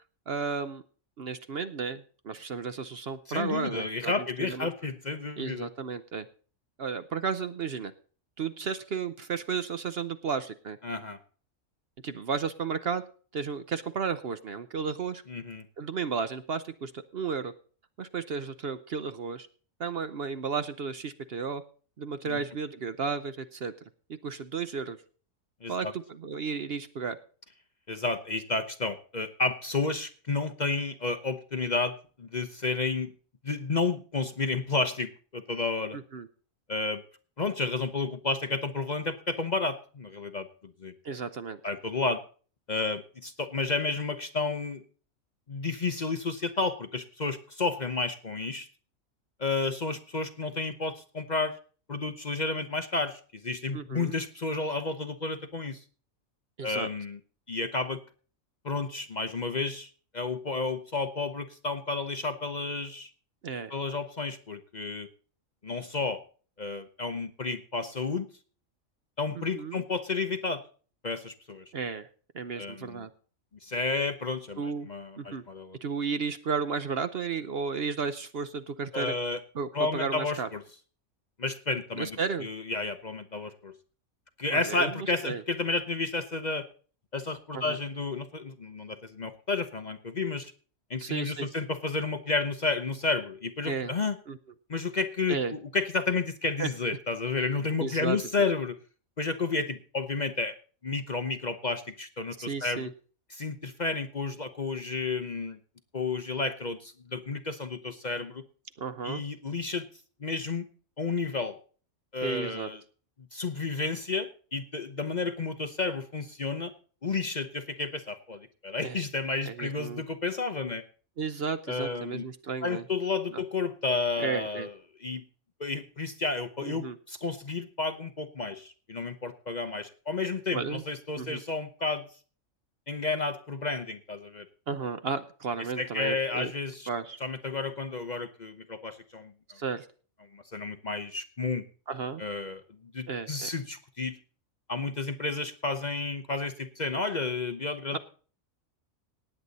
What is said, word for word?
Hã, neste momento, né, nós precisamos dessa solução para Sem agora, dúvida, né, e já vimos rápido, que e ainda não rápido, sem dúvida. exatamente, é. Olha, por acaso, imagina, tu disseste que preferes coisas que não sejam de plástico, né, Aham. e tipo, vais ao supermercado, tens um queres comprar arroz, né, um quilo de arroz, Uhum. de uma embalagem de plástico custa um euro, mas depois tens outro quilo de arroz, é uma uma embalagem toda X P T O, de materiais Uhum. biodegradáveis, etcétera, e custa dois euros. Qual é que tu Exato. pe irias pegar? Exato, aí está a questão. Eh, há pessoas que não têm a oportunidade de serem, de não consumirem plástico a toda a hora. Uhum. Eh, porque, pronto, a razão pela que o plástico é tão prevalente é porque é tão barato, na realidade, de produzir. Exatamente. Há em todo lado. Eh, isso to- mas é mesmo uma questão difícil e societal, porque as pessoas que sofrem mais com isto uh, são as pessoas que não têm hipótese de comprar produtos ligeiramente mais caros. Que existem Uhum. muitas pessoas ao- à volta do planeta com isso. Exato. Um, e acaba que, prontos, mais uma vez, é o, po- é o pessoal pobre que se está um bocado a lixar pelas, É. pelas opções, porque não só uh, é um perigo para a saúde, é um perigo que Uhum. não pode ser evitado para essas pessoas. É, é mesmo Um, verdade. isso é, pronto, é Tu mais uma, mais uhum. uma E delas. tu irias pegar o mais barato ou iri ou irias dar esse esforço da tua carteira Uh, pa para pagar Provavelmente o dava mais ao caro? esforço. Mas depende A também do que. sério? Yeah, yeah, provavelmente dava ao esforço. Porque Olha, essa, eu não porque essa, sei. porque eu também já tinha visto essa da, essa Aham. reportagem do. Não, foi, não deve ter sido a minha reportagem, foi online que eu vi, mas em que Sim, tinhas o sim, suficiente sim. para fazer uma colher no, cé- no cérebro. E depois eu fiquei, É. ah, Uhum. mas o que, é que, É. o que é que exatamente isso quer dizer? Estás a ver? Eu não tenho uma colher no Exato, exato. cérebro. Depois é que eu vi, é tipo, obviamente é micro, microplásticos que estão no teu Sim, cérebro sim. que se interferem com os, com os, hum, com os electrodes da comunicação do teu cérebro Aham. e lixa-te mesmo a um nível uh, Exato. de sobrevivência e de- da maneira como o teu cérebro funciona, lixa-te. Eu fiquei a pensar, pô, espera aí, É. isto é mais É perigoso do mesmo que eu pensava, né? exato, exato, é Um, mesmo estranho, Está em né. todo lado do Ah, teu corpo, está. é, é. E, e por isso, já, eu, eu, Uhum. se conseguir, pago um pouco mais e não me importo de pagar mais. Ao mesmo tempo, não Olha sei se estou a ser uhum. só um bocado enganado por branding, estás a ver? Aham. Ah, Isso claramente é que também é é, às é vezes, capaz. especialmente agora, quando, agora que microplásticos são, é um- Certo. é uma cena muito mais comum Aham. eh, de, É, de é. se discutir, há muitas empresas que fazem, que fazem esse tipo de cena. Olha, biodegrad- Ah,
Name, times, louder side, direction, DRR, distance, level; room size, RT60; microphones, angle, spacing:
voice 1, 0.3-0.8 1.2-4.7 5.4-6.3 6.8-7.9 8.4-10.8 12.0-13.0 13.3-15.2 15.8-17.5 18.0-19.5 19.8-21.6 22.0-23.7 24.2-25.0 25.7-27.2 35.9-36.3 41.0-41.6 53.7-54.2 56.6-56.9 63.4-63.7 69.3-69.8 71.7-72.1 72.3-73.1 74.6-74.9 75.2-75.4 75.8-79.1 79.5-80.5 81.9-82.5 84.5-85.4 87.5-87.8 91.0-91.5 93.6-93.9 94.3-94.4 95.3-95.6 96.6-96.7 97.4-97.5 97.8-98.2 102.4-102.9 108.8-109.2 112.2-112.7 118.8-119.0 119.4-120.0 121.2-122.8 123.3-123.4 124.2-124.7 126.6-127.0 130.5-130.8 131.2-131.4 134.7-136.5 136.9-137.2 139.5-139.9 141.9-142.2 143.1-143.5 147.9-148.0, right 5 dB, 55° right, 11 dB, 0.9 m, -33 dB
voice 2, 3.3-5.7 10.8-11.2 15.3-15.7 22.2-22.4 25.6-25.9 27.9-33.1 33.4-36.0 36.7-37.0 37.4-40.5 40.8-40.9 41.6-42.2 42.7-44.8 45.5-48.7 49.4-51.6 51.9-55.8 56.6-57.2 57.5-58.0 58.6-63.1 63.7-65.1 65.6-66.2 66.6-68.3 69.2-70.6 71.0-71.6 72.6-73.0 73.6-75.8 78.9-79.4 79.7-80.6 81.4-83.7 84.4-86.7 87.1-90.5 90.9-94.2 94.7-98.8 99.2-100.5 100.8-102.9 103.3-105.6 105.9-108.4 109.0-109.9 110.2-110.7 111.0-111.6 112.1-112.8 113.3-116.7 117.0-120.8 121.7-122.3 122.6-124.7 125.0-125.2 125.6-132.1 132.9-134.4 135.8-136.9 137.2-139.3 140.3-141.6 142.2-142.6 142.9-144.2 144.7-148.0, left 3 dB, 40° left, 9 dB, 0.8 m, -31 dB
18.5 x 8.2 x 4.0 m, 0.41 s
omnidirectional pair, 1.4 m